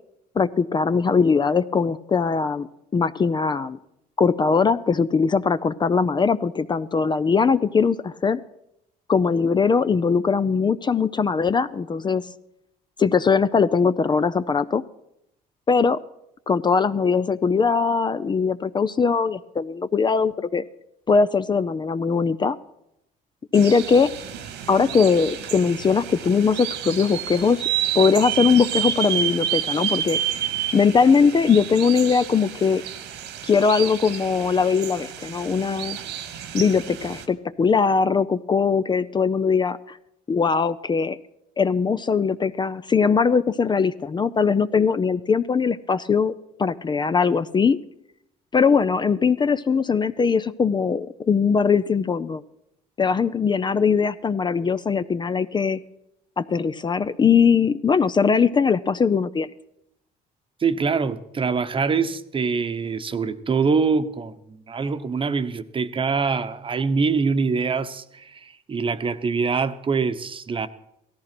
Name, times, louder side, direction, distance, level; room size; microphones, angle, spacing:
voice 1, 0.4-2.7 2.9-3.8 4.2-8.4 9.1-12.3 13.0-14.8 15.7-16.0 16.5-20.6 21.1-22.6 23.5-24.1 24.7-27.6 27.9-32.8 33.4-36.0 36.5-40.0 40.3-41.2 41.6-46.3 46.6-47.8 48.5-52.4 53.0-55.8 56.4-59.5, left 5 dB, 25° left, 0.5 m, -20 dB
sound 1, 23.5-37.3, right 10 dB, 90° right, 1.9 m, -30 dB
voice 2, 60.6-70.7, right 5 dB, 30° right, 1.0 m, -24 dB
17.5 x 13.5 x 6.0 m
cardioid pair, 110°, 17 cm